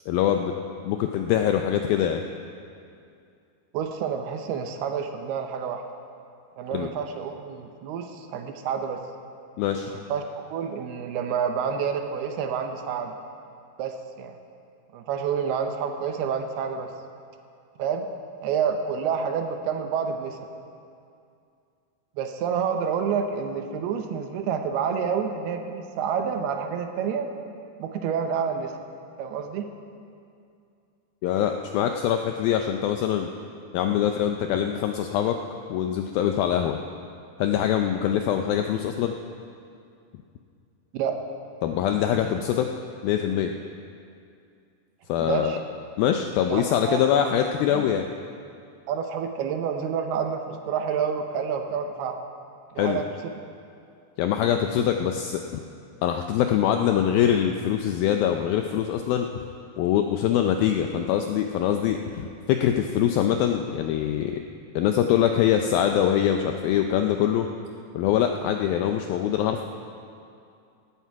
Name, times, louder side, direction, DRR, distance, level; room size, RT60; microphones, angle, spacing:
voice 1, 0.1-0.5 0.8-2.2 6.7-6.9 9.6-9.9 31.2-33.3 33.7-35.4 35.7-36.8 37.4-39.1 41.6-42.7 43.0-43.5 45.1-45.6 46.0-48.1 52.8-53.0 54.2-55.6 56.0-59.3 59.8-64.4 64.8-67.5 67.9-69.6, left 10 dB, 85° left, 5 dB, 2.1 m, -23 dB
voice 2, 3.7-5.8 6.6-9.0 9.9-13.1 13.8-14.4 14.9-16.9 17.8-18.1 18.4-20.4 22.2-27.3 27.8-28.7 29.2-29.7 40.9-41.2 45.2-45.6 46.5-47.0 47.7-47.8 48.9-52.2 52.7-53.1, right 7 dB, 75° right, 5 dB, 2.7 m, -28 dB
18.0 x 14.0 x 4.6 m, 2.5 s
omnidirectional pair, 4.8 m